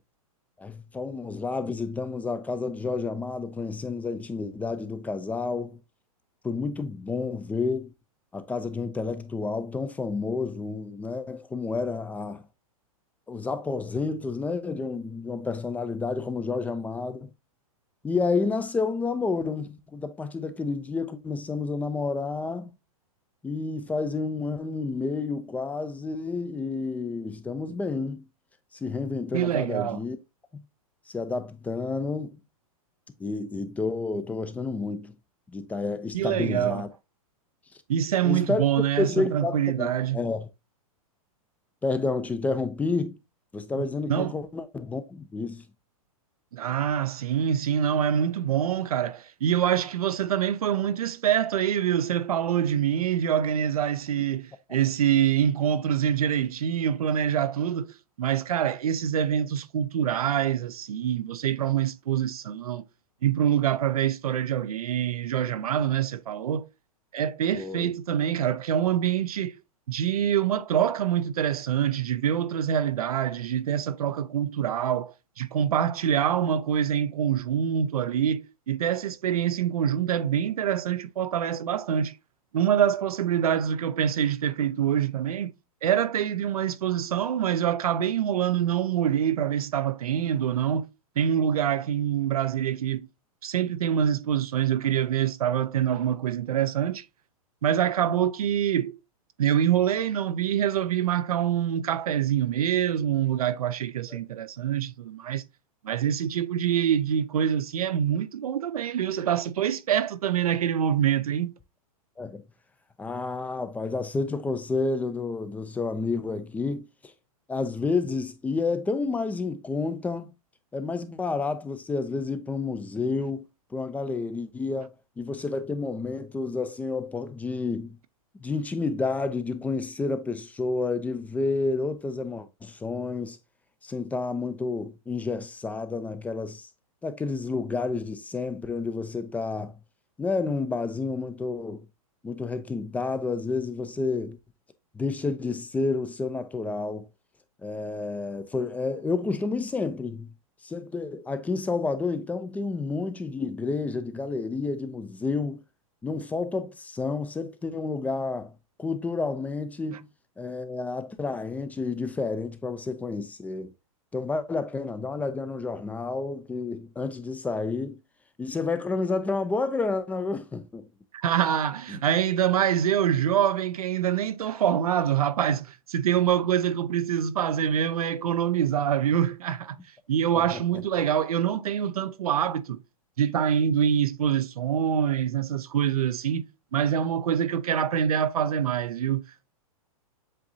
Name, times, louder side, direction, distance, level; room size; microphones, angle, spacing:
voice 1, 0.6-5.8 6.4-7.9 8.3-12.4 13.3-17.3 18.0-22.7 23.4-28.3 28.7-30.2 30.5-30.6 31.1-32.4 33.2-35.2 35.5-36.9 38.2-38.7 39.0-40.5 41.8-43.2 43.5-45.6 54.7-54.8 67.5-67.9 104.1-104.2 112.2-112.4 113.0-117.1 117.5-120.3 120.7-128.0 128.4-133.4 133.8-136.7 137.0-139.8 140.2-141.9 142.2-144.4 144.9-147.1 147.6-150.3 150.6-155.6 156.0-158.5 158.8-160.1 160.4-163.7 164.1-168.0 168.4-170.8 171.9-172.0 180.4-180.6, left 4 dB, 10° left, 0.3 m, -30 dB
voice 2, 29.3-30.0 36.1-36.8 37.9-40.2 43.8-44.4 46.5-62.8 63.2-66.7 67.1-69.6 69.9-82.2 82.5-85.5 85.8-90.9 91.2-93.1 93.4-97.1 97.6-99.0 99.4-105.4 105.8-111.5 171.1-179.8 180.1-182.8 183.2-186.4 186.7-189.2, right 9 dB, 90° right, 0.5 m, -25 dB
7.5 x 2.6 x 2.6 m
hypercardioid pair, 130°, 18 cm